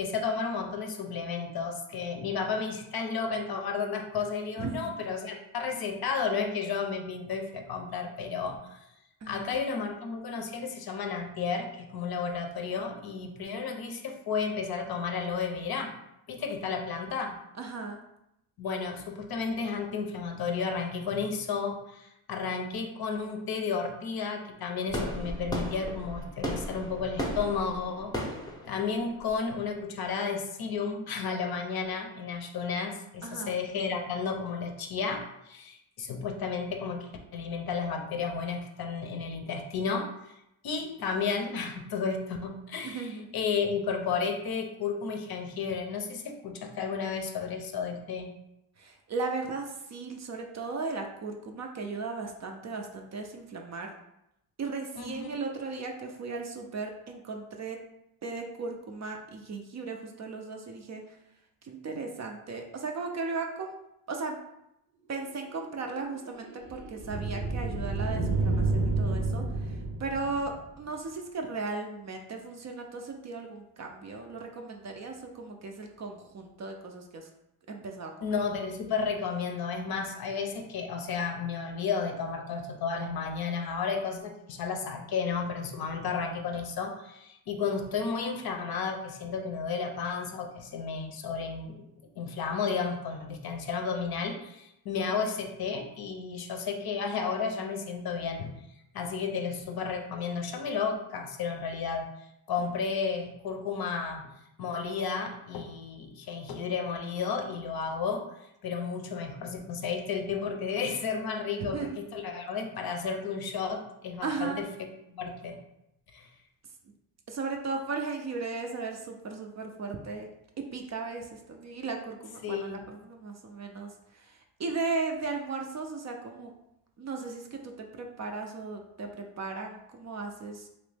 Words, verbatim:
Empecé a tomar un montón de suplementos, que mi papá me dice, estás loca en tomar tantas cosas, y le digo, no, pero o sea, está recetado, no es que yo me pinto y fui a comprar, pero acá hay una marca muy conocida que se llama Nattier, que es como un laboratorio, y primero lo que hice fue empezar a tomar aloe vera. ¿Viste que está la planta? Ajá. Bueno, supuestamente es antiinflamatorio, arranqué con eso, arranqué con un té de ortiga, que también eso me permitía como estabilizar un poco el estómago, también con una cucharada de psyllium a la mañana en ayunas, eso Ajá. se deja hidratando como la chía, y supuestamente como que alimenta las bacterias buenas que están en el intestino. Y también, todo esto, eh, incorporé té, cúrcuma y jengibre. No sé si escuchaste alguna vez sobre eso del té. La verdad sí, sobre todo de la cúrcuma que ayuda bastante, bastante a desinflamar. Y recién el otro día que fui al súper encontré té de cúrcuma y jengibre, justo los dos, y dije, qué interesante. O sea, como que lo iba a... com- O sea, pensé en comprarla justamente porque sabía que ayuda a la desinflamación y todo eso, pero no sé si es que realmente funciona. ¿Tú has sentido algún cambio? ¿Lo recomendarías o como que es el conjunto de cosas que has empezado a comer? No, te lo súper recomiendo. Es más, hay veces que, o sea, me olvido de tomar todo esto todas las mañanas. Ahora hay cosas que ya las saqué, ¿no? Pero en su momento arranqué con eso. Y cuando estoy muy inflamada, porque siento que me duele la panza o que se me sobreinflamo, digamos, con distensión abdominal, me hago ese té y yo sé que a la hora ya me siento bien. Así que te lo súper recomiendo. Yo me lo hago casero en realidad. Compré cúrcuma molida y jengibre molido y lo hago, pero mucho mejor si conseguiste el té porque debe ser más rico, porque esto la verdad es para hacerte un shot, es bastante Ajá. fuerte. Sobre todo por el jengibre debe saber súper, súper fuerte. Y pica a veces también. Y la cúrcuma, bueno, la Sí. cúrcuma más o menos. Y de, de almuerzos, o sea, como, no sé si es que tú te preparas o te preparan, ¿cómo haces?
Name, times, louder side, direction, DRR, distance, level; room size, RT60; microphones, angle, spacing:
voice 1, 0.0-8.8 9.3-16.0 16.3-17.4 18.6-28.1 28.5-40.4 40.6-48.3 55.0-55.3 78.2-91.8 92.2-98.5 98.9-102.1 102.5-104.3 104.6-108.4 108.6-114.6 115.1-115.6 116.1-116.3 122.4-122.9, left 5 dB, 50° left, 3 dB, 0.6 m, -32 dB
voice 2, 4.6-4.9 9.2-9.5 17.6-18.0 33.2-33.6 42.8-43.4 48.8-53.9 54.6-57.8 58.2-61.2 61.6-63.8 64.1-64.4 65.1-77.3 77.7-78.1 111.6-111.9 114.2-114.6 117.3-120.3 120.6-126.5 127.0-130.7, right 4 dB, 40° right, 3 dB, 0.4 m, -36 dB
sound 1, 24.9-29.8, equal, 10° left, 0.6 m, -36 dB
sound 2, 65.2-70.8, right 3 dB, 75° right, 0.8 m, -31 dB
3.0 x 2.6 x 3.3 m, 0.85 s
cardioid pair, 90°, 46 cm